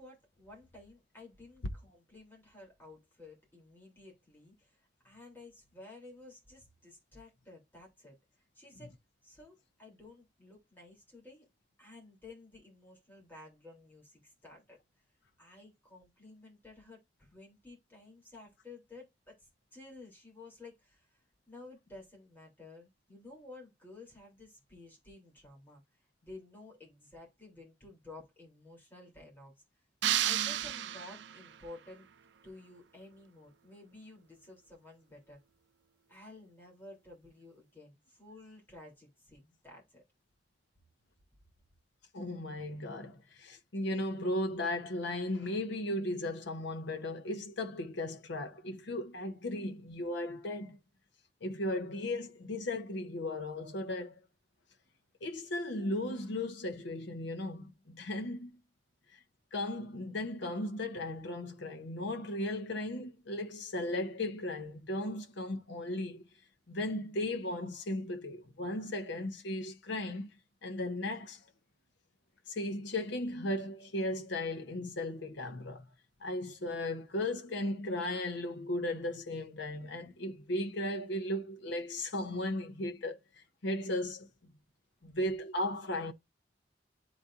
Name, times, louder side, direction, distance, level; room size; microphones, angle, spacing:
voice 1, 0.0-8.9 9.2-11.4 11.8-15.0 15.4-29.8 30.2-32.1 32.4-35.4 36.1-40.0, left 2 dB, 10° left, 3.1 m, -53 dB
sound 1, 30.0-31.6, right 12 dB, 80° right, 0.4 m, -32 dB
voice 2, 42.1-50.8 51.4-54.2 55.2-58.5 59.5-66.3 66.7-70.3 70.6-71.4 72.5-75.9 76.2-84.3 85.0-86.1, left 1 dB, 90° left, 0.9 m, -36 dB
11.0 x 4.1 x 2.5 m
head